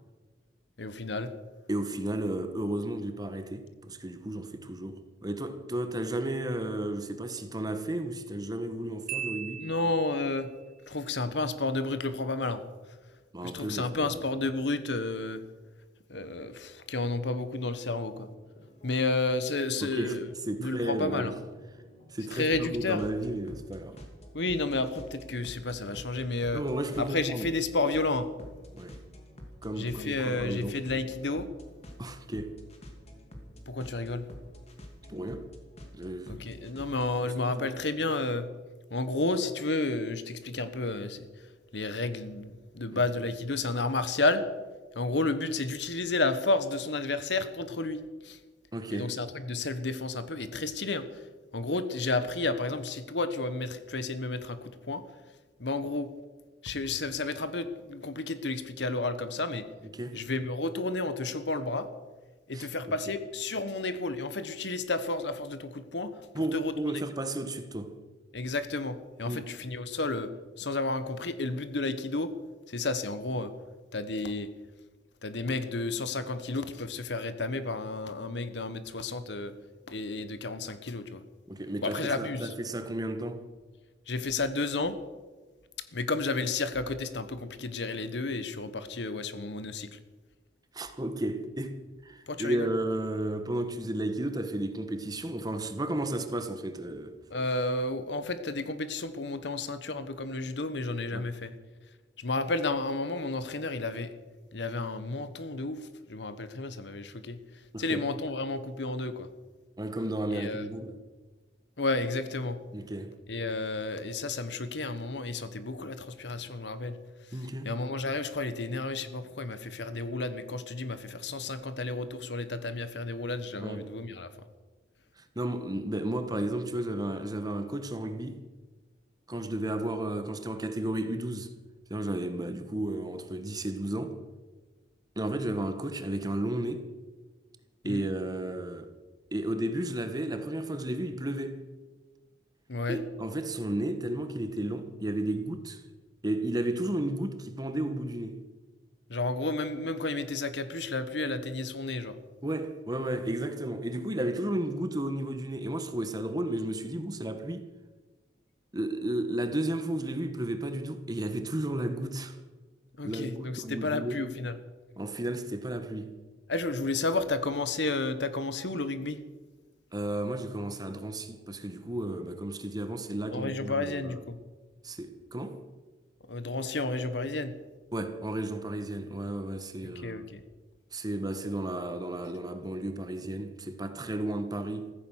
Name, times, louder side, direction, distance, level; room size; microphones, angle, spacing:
voice 1, 0.8-1.3 9.6-10.5 10.9-12.6 13.5-15.4 16.1-18.3 18.8-20.3 20.6-21.3 22.3-23.0 24.3-26.6 27.0-28.3 29.8-31.5 33.7-34.3 36.3-38.5 38.9-41.3 41.7-44.4 44.9-48.4 48.9-51.1 51.5-55.0 55.6-56.1 56.6-59.6 60.1-61.9 62.5-66.7 68.3-70.3 70.6-72.3 72.7-73.5 73.9-74.5 75.2-79.5 79.9-81.2 81.8-82.5 84.1-85.0 85.9-90.0 92.3-92.7 97.3-101.6 102.2-104.1 104.5-107.4 107.8-109.3 110.3-110.6 111.8-112.6 113.3-116.9 117.3-117.4 117.6-124.3 137.8-138.0 142.7-143.0 149.1-152.1 163.0-164.6 166.5-169.2 173.3-174.4 176.3-177.5 179.8-180.4, left 3 dB, 75° left, 1.2 m, -31 dB
voice 2, 1.7-9.6 13.3-14.2 19.8-20.2 20.5-21.4 22.1-24.0 26.5-27.5 28.7-29.0 29.6-30.8 32.0-32.6 35.1-35.5 35.9-36.4 37.2-37.7 42.9-43.0 48.7-49.1 59.8-60.2 62.5-62.7 66.3-68.0 69.2-69.5 81.5-83.4 90.7-97.1 101.1-101.3 107.7-108.1 109.8-110.9 112.7-113.2 117.3-117.7 123.6-123.9 125.2-128.4 129.3-131.5 131.9-134.2 135.2-136.9 137.8-138.9 139.3-141.6 142.9-145.8 146.2-148.4 152.4-157.6 158.7-162.3 163.0-164.2 165.0-166.2 169.9-174.2 174.8-175.6 177.9-180.2 180.9-184.9, right 1 dB, 20° right, 1.3 m, -33 dB
Marimba xylophone, 9.1-10.5, right 9 dB, 50° right, 1.1 m, -38 dB
sound 1, 17.7-37.3, equal, 35° left, 2.5 m, -49 dB
15.0 x 14.5 x 6.4 m
head